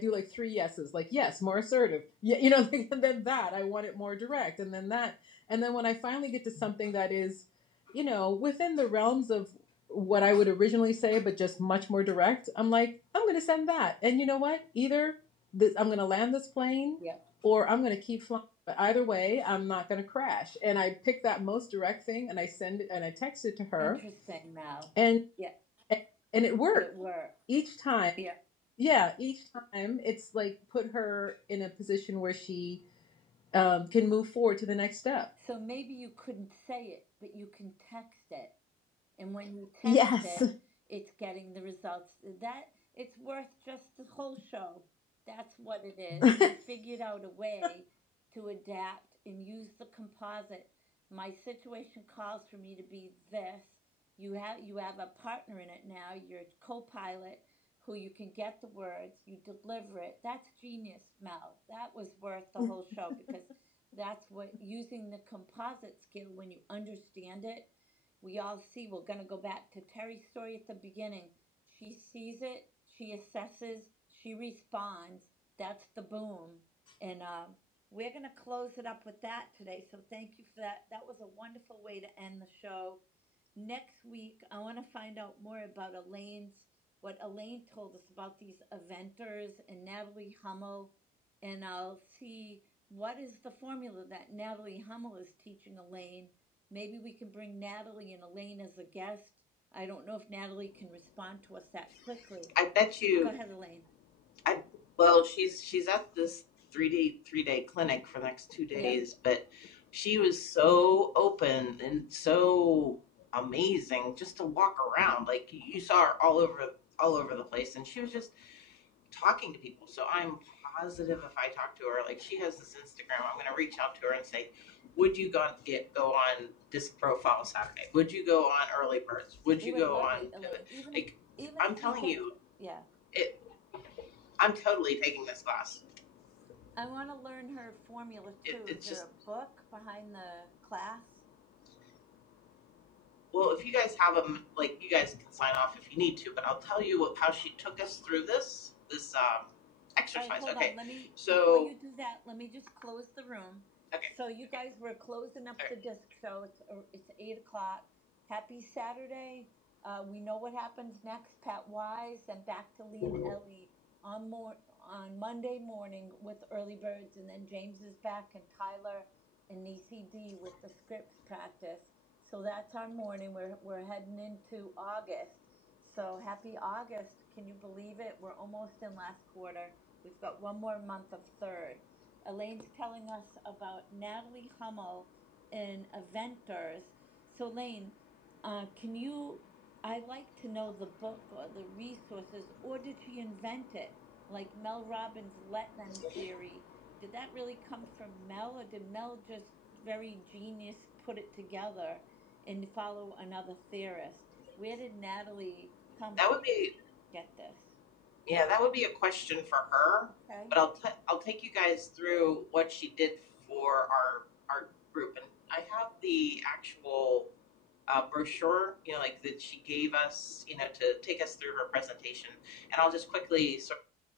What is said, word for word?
do like three yeses, like, yes, more assertive. Yeah, you know, and then that, I want it more direct. And then that, and then when I finally get to something that is, you know, within the realms of what I would originally say, but just much more direct, I'm like, I'm going to send that. And you know what? Either this, I'm going to land this plane yeah. or I'm going to keep flying. But either way, I'm not going to crash. And I pick that most direct thing and I send it and I text it to her. Interesting now. And, yeah. and, and it worked. It worked. Each time. Yeah. Yeah. Each time it's like put her in a position where she um, can move forward to the next step. So maybe you couldn't say it, but you can text it. And when you text yes. it, it's getting the results. That it's worth just the whole show. That's what it is. I figured out a way to adapt and use the composite. My situation calls for me to be this. You have you have a partner in it now. Your co-pilot, who you can get the words, you deliver it. That's genius, Mel. That was worth the whole show because that's what using the composite skill when you understand it. We all see, we're going to go back to Terry's story at the beginning. She sees it, she assesses, she responds. That's the boom. And uh, we're going to close it up with that today. So thank you for that. That was a wonderful way to end the show. Next week, I want to find out more about Elaine's, what Elaine told us about these eventers and Natalie Hummel. And I'll see what is the formula that Natalie Hummel is teaching Elaine. Maybe we can bring Natalie and Elaine as a guest. I don't know if Natalie can respond to us that quickly. I bet you. Go ahead, Elaine. I well, she's she's at this three day three day clinic for the next two days, yeah. but she was so open and so amazing just to walk around. Like you saw her all over all over the place, and she was just talking to people. So I'm positive if I talk to her, like she has this Instagram, I'm going to reach out to her and say, would you go get go on Disc Profile Saturday? Would you go on Early Birds? Would you even go on even, like even I'm telling you, yeah, it. I'm totally taking this class. I want to learn her formula too. It, Is there just, a book behind the class? Well, if you guys have them, like you guys can sign off if you need to, but I'll tell you what, how she took us through this this um, exercise. Right, hold okay, on. Let me, so before you do that, let me just close the room. Okay. So you guys, we're closing up okay. the disc show. It's it's eight o'clock. Happy Saturday. Uh, we know what happens next. Pat Wise and back to Lee and Ellie on more on Monday morning with Early Birds, and then James is back and Tyler and E C D with the scripts practice. So that's our morning. We're we're heading into August. So happy August. Can you believe it? We're almost in last quarter. We've got one more month of third. Elaine's telling us about Natalie Hummel and Eventers. So Elaine, uh, can you, I'd like to know the book or the resources, or did she invent it? Like Mel Robbins' Letland theory. Did that really come from Mel, or did Mel just very genius put it together and follow another theorist? Where did Natalie come that would be get this? Yeah, that would be a question for her. Okay. But I'll t- I'll take you guys through what she did for our our group, and I have the actual uh, brochure, you know, like that she gave us, you know, to take us through her presentation. And I'll just quickly sort of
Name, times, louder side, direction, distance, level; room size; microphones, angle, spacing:
voice 1, 0.0-7.4 7.9-9.5 9.9-12.9 13.1-15.1 15.5-17.0 17.4-18.4 18.7-24.0 25.0-25.2 26.3-26.8 27.5-28.1 28.8-29.4 29.7-32.8 33.5-35.3 39.8-40.5 46.1-46.5 62.6-62.7, left 7 dB, 30° left, 0.3 m, -30 dB
voice 2, 23.8-24.9 25.4-25.5 26.7-27.3 28.2-28.4 35.4-38.5 39.2-40.0 40.2-40.4 40.9-42.7 42.9-44.8 45.3-47.8 48.3-49.0 49.3-50.6 51.1-53.7 54.2-57.4 57.8-63.4 63.9-67.6 68.2-71.3 71.7-72.6 72.9-75.2 75.6-76.6 77.0-77.6 77.9-83.0 83.6-86.6 87.0-90.9 91.4-92.6 92.9-96.3 96.7-99.3 99.7-102.5 103.2-103.8 108.7-109.0 129.6-131.0 131.4-132.1 132.6-132.9 136.7-141.1 150.1-153.6 154.1-156.8 157.2-157.8 158.3-159.4 159.8-163.7 164.0-169.0 169.5-171.8 172.2-175.3 175.8-179.7 180.0-181.8 182.2-185.0 185.5-186.9 187.3-187.9 188.4-189.4 189.8-193.9 194.3-196.6 197.0-202.0 202.5-204.2 204.6-205.7 206.0-206.3 207.1-207.6 210.3-210.6, right 1 dB, 10° right, 0.6 m, -45 dB
voice 3, 102.6-103.3 104.4-104.6 105.0-106.4 106.7-112.9 113.3-116.7 117.0-118.6 119.1-120.4 120.6-130.2 130.4-130.8 131.6-132.3 133.1-133.3 134.4-135.8 138.4-139.0 143.3-149.4 150.0-150.7 151.2-151.7 154.0-154.1 155.6-155.7 163.0-163.3 196.1-196.2 206.2-206.7 208.3-210.1 210.5-213.1 213.5-214.2 214.5-214.6 214.9-217.2 217.9-223.7, left 8 dB, 65° left, 0.6 m, -31 dB
6.1 x 2.2 x 2.7 m
cardioid pair, 110°, 17 cm